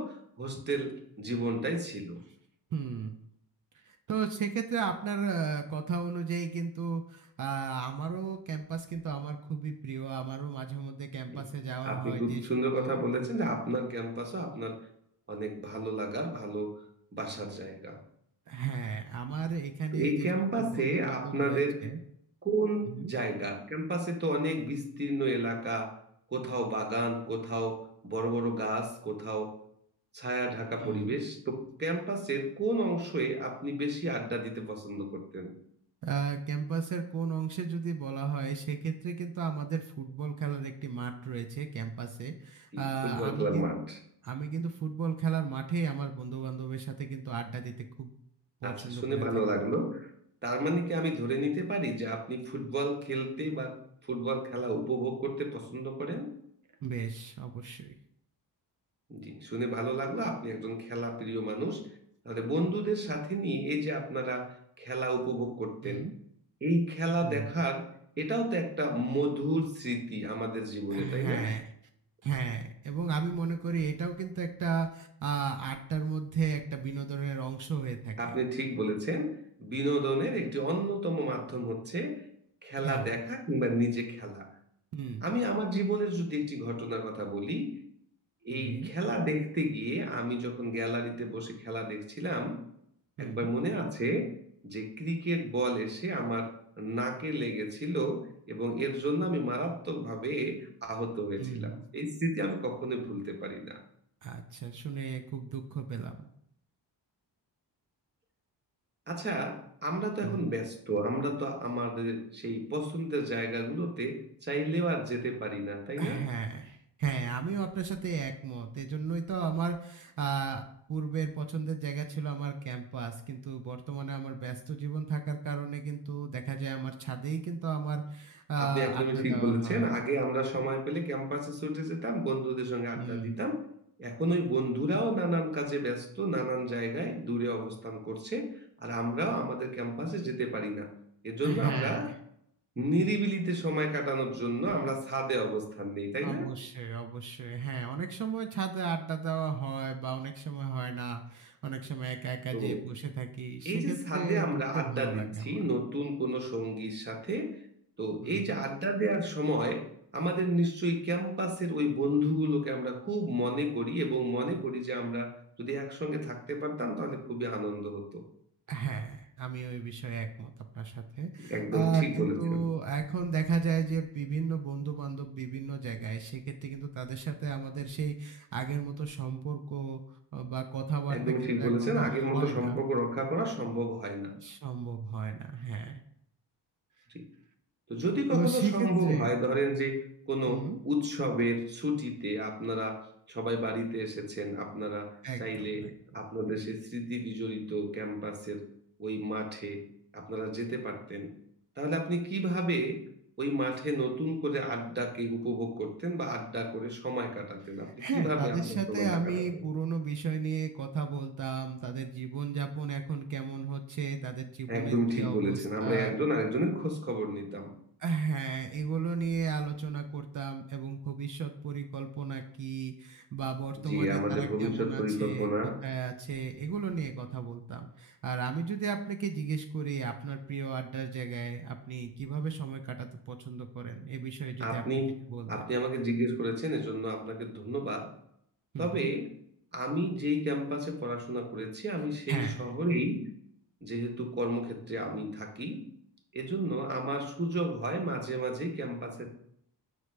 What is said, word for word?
Hostel জীবনটাই ছিল। হুম। তো সেক্ষেত্রে আপনার আ কথা অনুযায়ী কিন্তু আ আমারও ক্যাম্পাস কিন্তু আমার খুবই প্রিয়। আমারও মাঝে মধ্যে জি। ক্যাম্পাসে যাওয়া আপনি হয় খুব যে সুন্দর সমস্ত কথা বলেছেন যে আপনার ক্যাম্পাসও আপনার অনেক ভালো লাগার, ভালোবাসার জায়গা। হ্যাঁ, আমার এখানে এই যে সকল ক্যাম্পাসে বন্ধু-বান্ধব আপনাদের রয়েছে কোন হু, হু। জায়গা? ক্যাম্পাসে তো অনেক বিস্তীর্ণ এলাকা, কোথাও বাগান, কোথাও বড়, বড় গাছ, কোথাও ছায়া ঢাকা হুম। পরিবেশ। তো ক্যাম্পাসের কোন অংশে আপনি বেশি আড্ডা দিতে পছন্দ করতেন? আ ক্যাম্পাসের কোন অংশে যদি বলা হয় সেক্ষেত্রে কিন্তু আমাদের ফুটবল খেলার একটি মাঠ রয়েছে ক্যাম্পাসে। ই আ ফুটবল আমি খেলার কিন মাঠ। আমি কিন্তু ফুটবল খেলার মাঠেই আমার বন্ধু-বান্ধবের সাথে কিন্তু আড্ডা দিতে খুব আচ্ছা, পছন্দ শুনে করে ভালো থাকি। লাগলো। তার মানে কি আমি ধরে নিতে পারি যে আপনি ফুটবল খেলতে বা ফুটবল খেলা উপভোগ করতে পছন্দ করেন? বেশ, অবশ্যই। জি, শুনে ভালো লাগলো আপনি একজন খেলাপ্রিয় মানুষ। তাহলে বন্ধুদের সাথে নিয়ে এই যে আপনারা খেলা উপভোগ করতেন, হুম, এই খেলা হুম। দেখার এটাও তো একটা মধুর স্মৃতি আমাদের জীবনে, তাই না? হ্যাঁ, হ্যাঁ এবং আমি মনে করি এটাও কিন্তু একটা আ আড্ডার মধ্যে একটা বিনোদনের অংশ হয়ে থাকে। আপনি ঠিক বলেছেন। বিনোদনের একটি অন্যতম মাধ্যম হচ্ছে খেলা খেলা। দেখা কিংবা নিজে খেলা। হুম, আমি আমার জীবনের যদি একটি ঘটনার কথা বলি, এই জি, খেলা দেখতে গিয়ে আমি যখন গ্যালারিতে বসে খেলা দেখছিলাম, হুম। একবার মনে আছে যে ক্রিকেট বল এসে আমার নাকে লেগেছিল এবং এর জন্য আমি মারাত্মকভাবে আহত হুম, হয়েছিলাম। এই স্মৃতি আমি কখনোই ভুলতে পারি না। আচ্ছা শুনে খুব দুঃখ পেলাম। আচ্ছা, আমরা তো এখন হুম, ব্যস্ত। আমরা তো আমাদের সেই পছন্দের জায়গাগুলোতে চাইলেও আর যেতে পারি না, তাই না? হ্যাঁ, হ্যাঁ, আমিও আপনার সাথে একমত। এজন্যই তো আমার আ পূর্বের পছন্দের জায়গা ছিল আমার ক্যাম্পাস। কিন্তু বর্তমানে আমার ব্যস্ত জীবন থাকার কারণে কিন্তু দেখা যায় আমার ছাদেই কিন্তু আমার আ আপনি একদমই আড্ডা ঠিক দেওয়া বলেছেন। হয়। আগে আমরা সময় পেলে ক্যাম্পাসে ছুটে যেতাম, বন্ধুদের সঙ্গে আড্ডা হুম, দিতাম। এখন ওই বন্ধুরাও নানান কাজে ব্যস্ত, নানান জায়গায় দূরে অবস্থান করছে। আর আমরাও আমাদের ক্যাম্পাসে যেতে পারি না। এজন্য আমরা হ্যাঁ, নিরিবিলিতে সময় কাটানোর জন্য আমরা ছাদে অবস্থান নেই, তাই না? অবশ্যই, অবশ্যই। হ্যাঁ, অনেক সময় ছাদে আড্ডা দেওয়া হয় বা অনেক সময় হয় না। অনেক সময় একা, একা তো যেয়ে বসে থাকি। এই যে সেক্ষেত্রে ছাদে আমরা ঘুরতে আড্ডা ভালো লাগে দিচ্ছি আমার। নতুন কোনো সঙ্গীর সাথে, তো এই হুম, যে আড্ডা দেওয়ার সময় আমাদের নিশ্চয়ই ক্যাম্পাসের ওই বন্ধুগুলোকে আমরা খুব মনে করি এবং মনে করি যে আমরা যদি একসঙ্গে থাকতে পারতাম তাহলে খুবই আনন্দ হতো। হ্যাঁ, আমিও এই বিষয়ে একমত আপনার সাথে। আ একদম ঠিক কিন্তু বলেছেন। এখন দেখা যায় যে বিভিন্ন বন্ধু-বান্ধব বিভিন্ন জায়গায়। সেক্ষেত্রে কিন্তু তাদের সাথে আমাদের সেই আগের মতো সম্পর্ক অ বা কথাবার্তা একদম ঠিক কিন্তু এখন বলেছেন। আর আগের মতো হয় না। সম্পর্ক রক্ষা করা সম্ভব হয় না। সম্ভব হয় না। হ্যাঁ। জি। তো যদি তো কখনো সম্ভব সেক্ষেত্রে হয় ধরেন যে কোনো হুম, উৎসবের ছুটিতে আপনারা সবাই বাড়িতে এসেছেন, আপনারা একদম, চাইলে একদম। আপনাদের সেই স্মৃতি বিজড়িত ক্যাম্পাসের ওই মাঠে আপনারা যেতে পারতেন। তাহলে আপনি কিভাবে ওই মাঠে নতুন করে আড্ডাকে উপভোগ করতেন বা আড্ডা করে সময় কাটাতেন? আপনি হ্যাঁ, কিভাবে তাদের আপনার সাথে জীবনটা আমি কাটাতেন? পুরোনো বিষয় নিয়ে কথা বলতাম। তাদের জীবনযাপন এখন কেমন হচ্ছে, তাদের জীবনের একদম কি ঠিক বলেছেন। অবস্থা আমরা একজন আরেকজনের খোঁজ খবর নিতাম। হ্যাঁ, এগুলো নিয়ে আলোচনা করতাম এবং ভবিষ্যৎ পরিকল্পনা কি বা জি, বর্তমানে আমাদের তারা কেমন ভবিষ্যৎ আছে, পরিকল্পনা কোথায় আছে এগুলো নিয়ে কথা বলতাম। আর আমি যদি আপনাকে জিজ্ঞেস করি আপনার প্রিয় আড্ডার জায়গায় আপনি কিভাবে সময় কাটাতে পছন্দ করেন? এ বিষয়ে যদি আপনি আপনি কিছু বলতেন। আপনি আমাকে জিজ্ঞেস করেছেন এজন্য আপনাকে ধন্যবাদ। হুম, তবে আমি যেই ক্যাম্পাসে পড়াশোনা করেছি আমি সেই হ্যাঁ, শহরেই যেহেতু কর্মক্ষেত্রে আমি থাকি, এজন্য আমার সুযোগ হয় মাঝে, মাঝেই ক্যাম্পাসে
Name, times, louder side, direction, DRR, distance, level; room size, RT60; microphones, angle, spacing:
voice 1, 0.0-2.2 11.3-11.4 11.8-14.8 15.3-16.8 17.1-18.0 19.9-21.9 22.4-26.0 26.3-29.6 30.1-35.5 42.7-44.0 48.6-50.1 50.4-53.7 54.0-56.3 59.1-61.9 62.2-64.5 64.8-66.1 66.6-67.9 68.2-71.5 78.2-82.2 82.6-84.5 85.2-87.8 88.4-92.6 93.2-94.3 94.6-103.8 109.1-116.2 128.6-133.6 134.0-138.5 138.8-140.9 141.2-142.1 142.8-146.5 152.5-152.8 153.6-157.6 158.0-159.9 160.1-165.3 165.6-168.2 171.5-172.6 181.1-184.3 187.1-187.2 187.9-193.0 193.3-195.1 195.4-198.7 199.0-199.8 200.1-201.3 201.8-203.0 203.4-207.9 208.1-209.2 209.5-209.6 214.7-217.7 223.8-225.8 234.6-235.2 235.5-238.1 238.8-239.3 239.7-243.3 243.8-245.9 246.3-249.3, right 1 dB, 25° right, 2 dB, 0.8 m, -32 dB
voice 2, 2.7-3.2 3.7-13.0 18.5-20.3 20.6-22.0 22.9-23.1 30.8-31.2 36.0-43.7 44.2-48.1 48.6-49.4 56.8-57.9 65.8-66.1 67.2-67.6 70.9-71.7 72.2-78.4 82.8-83.2 84.9-85.3 88.5-88.9 93.2-93.5 101.4-101.9 104.2-106.3 110.2-110.5 116.0-120.6 120.9-129.9 133.0-133.4 141.4-142.1 146.2-155.6 158.2-158.7 168.7-182.8 184.4-186.0 188.3-189.3 190.5-190.8 195.2-195.9 207.7-216.1 218.0-234.8 235.3-235.8 238.7-239.1 242.3-242.7, right 6 dB, 50° right, 6 dB, 0.4 m, -34 dB
5.8 x 2.1 x 3.2 m, 0.68 s
cardioid pair, 75°, 43 cm